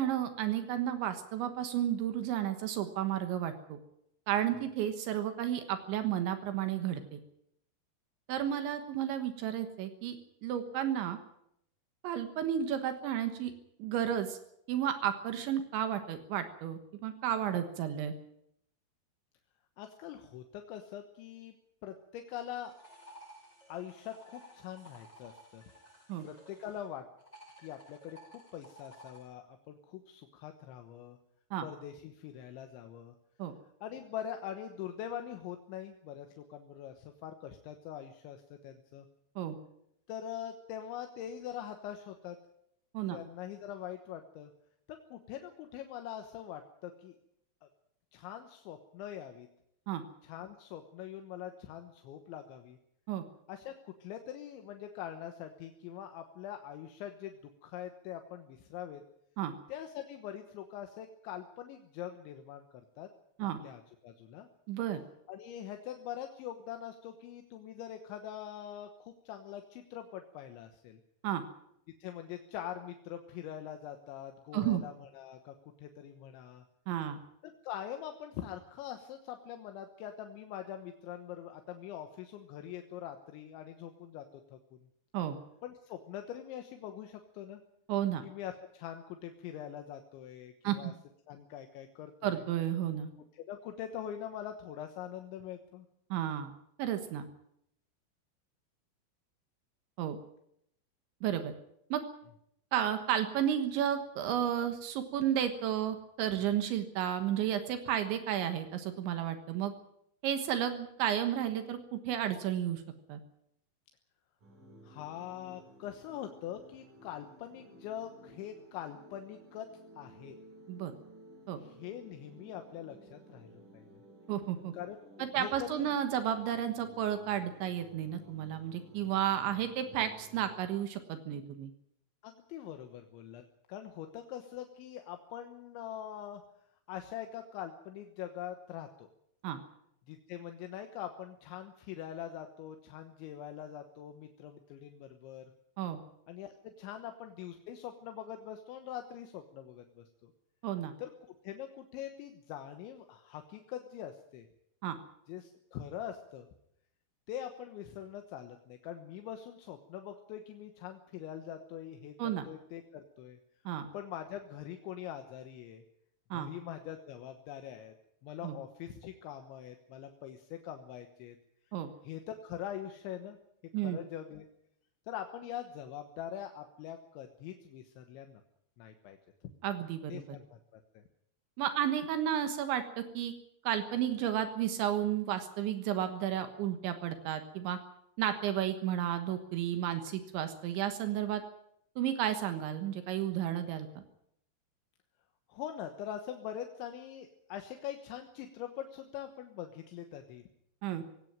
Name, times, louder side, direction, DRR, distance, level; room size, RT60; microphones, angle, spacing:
voice 1, 0.0-3.8 4.3-7.2 8.3-10.2 10.4-11.2 12.0-13.5 13.8-14.4 14.7-18.1 26.1-26.3 31.5-31.7 33.4-33.5 39.4-39.6 42.9-43.2 49.9-50.0 53.1-53.3 59.4-59.5 63.4-63.6 64.7-65.0 71.2-71.4 74.5-74.8 76.9-77.2 85.1-85.4 87.9-88.2 90.7-90.9 92.2-93.1 96.1-96.5 96.8-97.3 100.0-100.2 101.2-101.5 101.9-102.0 102.7-109.7 110.2-112.8 113.1-113.2 120.7-120.9 121.5-121.6 124.3-124.7 125.2-131.7 139.4-139.6 145.8-146.0 150.6-150.9 154.8-155.0 162.2-162.5 163.7-163.9 166.3-166.5 168.4-168.6 171.7-171.9 173.7-174.0 179.6-180.2 181.6-183.3 183.6-187.8 188.2-191.4 192.0-193.9 200.8-201.0, right 10 dB, 80° right, 8 dB, 3.7 m, -32 dB
voice 2, 19.8-21.6 21.8-22.7 23.7-25.6 26.2-27.0 27.6-31.2 31.6-33.2 33.8-39.1 40.1-42.4 43.1-44.5 44.9-47.2 47.6-47.7 48.1-49.5 50.2-52.8 53.5-57.4 57.6-59.0 59.7-62.7 63.0-63.1 63.4-64.5 65.3-71.0 72.0-76.6 77.4-84.3 84.5-84.8 85.6-87.6 88.2-90.9 91.3-92.4 93.3-95.9 114.8-119.7 120.0-120.4 121.6-124.0 124.7-125.0 125.4-126.0 132.2-136.4 136.9-139.1 140.1-145.5 146.3-150.3 151.0-151.1 151.4-154.5 155.3-156.5 157.3-163.4 163.9-165.8 166.3-167.9 168.2-171.4 172.0-173.4 173.8-174.5 175.1-178.4 178.8-179.2 180.1-181.0 195.5-200.4, left 10 dB, 80° left, 6 dB, 3.5 m, -43 dB
sound 1, 22.3-26.8 27.2-29.2, equal, 10° left, 6.5 m, -55 dB
sound 2, 114.4-130.5, right 1 dB, 45° right, 8.6 m, -56 dB
18.5 x 17.0 x 9.0 m, 0.74 s
omnidirectional pair, 5.4 m